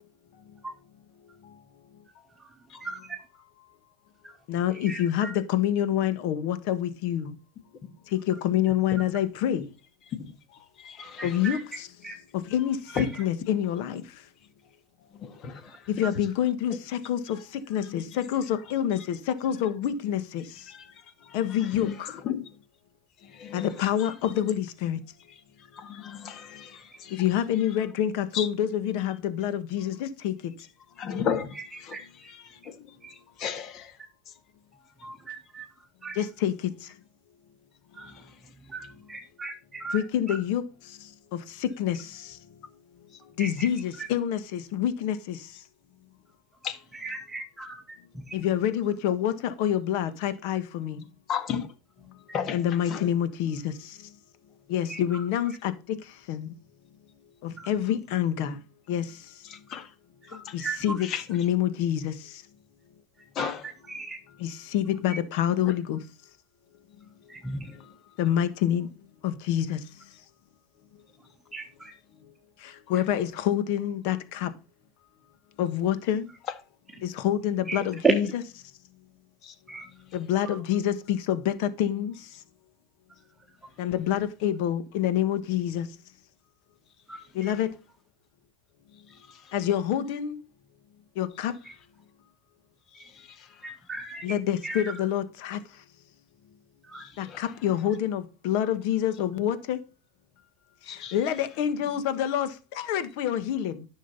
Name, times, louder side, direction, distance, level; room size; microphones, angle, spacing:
voice 1, 2.7-3.2 4.2-4.3 4.7-5.4 11.0-11.6 12.0-12.2 12.9-13.0 16.0-16.1 31.9-32.3 33.0-33.2 35.0-36.2 37.9-38.3 38.6-40.4 43.4-43.7 44.0-44.1 47.0-48.4 52.3-52.4 54.9-55.2 57.6-57.7 60.3-61.0 63.2-63.5 63.9-64.2 65.1-65.2 67.3-67.8 71.5-71.9 72.9-73.0 77.7-78.2 79.7-79.9 80.4-80.5 87.1-87.5 91.6-91.7 93.6-94.4 94.6-94.9 96.8-97.0, right 4 dB, 10° right, 1.2 m, -35 dB
voice 2, 4.5-7.3 8.1-9.7 11.2-11.9 12.3-12.8 13.2-14.0 15.9-17.4 17.7-20.4 21.3-22.2 23.5-25.0 27.2-30.5 36.2-36.5 39.9-40.6 41.3-42.4 43.4-45.4 48.3-51.0 52.5-53.9 54.7-56.0 56.3-56.5 57.4-58.6 58.9-59.1 60.5-62.1 64.4-66.0 68.2-68.9 69.2-69.8 72.6-74.5 75.6-76.3 77.0-78.3 80.1-82.1 83.8-85.9 87.3-87.7 89.5-90.4 91.2-91.5 94.2-95.6 97.2-99.8 101.1-103.8, left 10 dB, 65° left, 1.5 m, -27 dB
voice 3, 10.1-11.6 12.9-13.1 15.1-16.3 17.3-17.4 17.7-18.2 20.7-22.5 23.2-24.3 25.3-27.3 27.6-27.8 28.3-28.5 31.0-34.4 35.0-35.1 37.9-38.5 43.1-43.2 46.6-46.8 51.3-51.7 52.3-53.1 59.4-59.9 60.2-60.6 61.0-61.5 63.3-63.7 65.6-65.7 76.5-76.6 79.4-79.6 88.9-89.5 92.9-93.7 96.9-97.7 100.8-101.2, left 7 dB, 40° left, 1.6 m, -36 dB
10.5 x 6.4 x 4.0 m
supercardioid pair, 140°, 0 cm